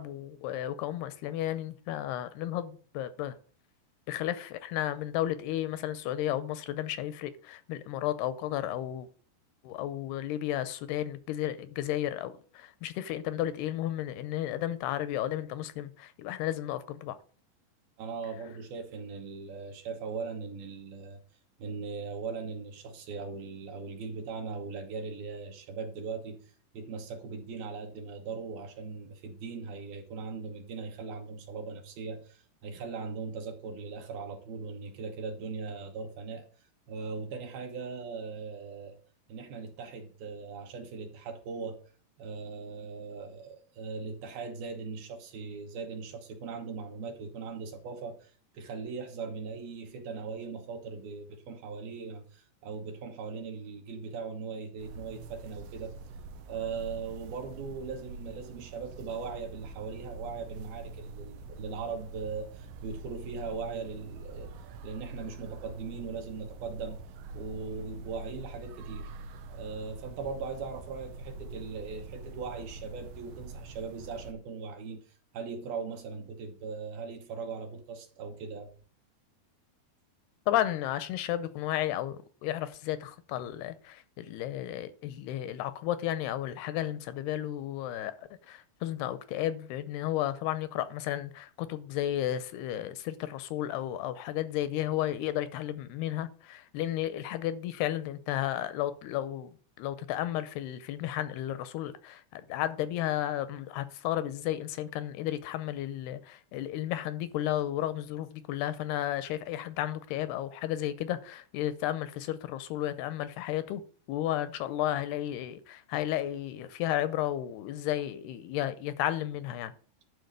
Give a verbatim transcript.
و- وكأمة إسلامية يعني إن إحنا ننهض ب- ب- بخلاف إحنا من دولة إيه، مثلا السعودية أو مصر، ده مش هيفرق من الإمارات أو قطر أو أو ليبيا، السودان، الجزائر الجزائر أو مش هتفرق أنت من دولة إيه. المهم إن إن أدام أنت عربي أو أدام أنت مسلم، يبقى إحنا لازم نقف جنب بعض. انا برضو شايف ان ال- شايف اولا ان ال- ان اولا ان الشخص او ال- او الجيل بتاعنا او الاجيال اللي هي الشباب دلوقتي يتمسكوا بالدين على قد ما يقدروا، عشان في الدين هي هيكون عندهم الدين، هيخلي عندهم صلابة نفسية، هيخلي عندهم تذكر للآخرة على طول، وان كده كده الدنيا دار فناء. آه، وتاني حاجة آه، ان احنا نتحد، آه، عشان في الاتحاد قوة. آه، آه، الاتحاد زائد ان الشخص زائد ان الشخص يكون عنده معلومات ويكون عنده ثقافه تخليه يحذر من اي فتن او اي مخاطر ب- بتحوم حواليه او بتحوم حوالين الجيل بتاعه، ان هو يت- ان هو يتفتن او كده. آه، وبرضه لازم لازم الشباب تبقى واعيه باللي حواليها، واعيه بالمعارك اللي اللي العرب آه، بيدخلوا فيها، واعيه لل- لان احنا مش متقدمين ولازم نتقدم، وواعيين لحاجات كتير. آه، فانت برضه عايز اعرف رايك في حته ال... في حته وعي الشباب دي، وتنصح الشباب ازاي عشان يكونوا واعيين. هل يقراوا مثلا كتب؟ آه، هل يتفرجوا على بودكاست او كده؟ طبعا عشان الشباب يكون واعي او يعرف ازاي يتخطى ال- ال- ال- العقبات يعني، او الحاجه اللي مسببه له حزن او اكتئاب، ان هو طبعا يقرا مثلا كتب زي س- سيره الرسول او او حاجات زي دي هو يقدر يتعلم منها. لان الحاجات دي فعلا انت لو لو لو تتامل في ال- في المحن اللي الرسول عدى بيها، هتستغرب ازاي انسان كان قدر يتحمل ال- المحن دي كلها ورغم الظروف دي كلها. فانا شايف اي حد عنده اكتئاب او حاجه زي كده يتامل في سيره الرسول ويتامل في حياته، وهو ان شاء الله هيلاقي هيلاقي فيها عبره، وازاي ي- يتعلم منها يعني.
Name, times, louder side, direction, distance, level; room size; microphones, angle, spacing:
voice 1, 0.0-3.4 4.1-9.1 9.6-17.2 80.5-88.1 88.5-113.8 114.1-119.7, left 12 dB, 80° left, 2.4 m, -33 dB
voice 2, 18.0-21.2 21.6-26.4 26.7-36.4 36.9-39.0 39.3-41.8 42.2-55.9 56.5-64.5 64.8-67.0 67.3-69.1 69.5-78.7, right 5 dB, 65° right, 2.8 m, -39 dB
sound 1, 54.8-74.3, right 3 dB, 85° right, 3.2 m, -45 dB
12.0 x 4.4 x 7.9 m
omnidirectional pair, 5.1 m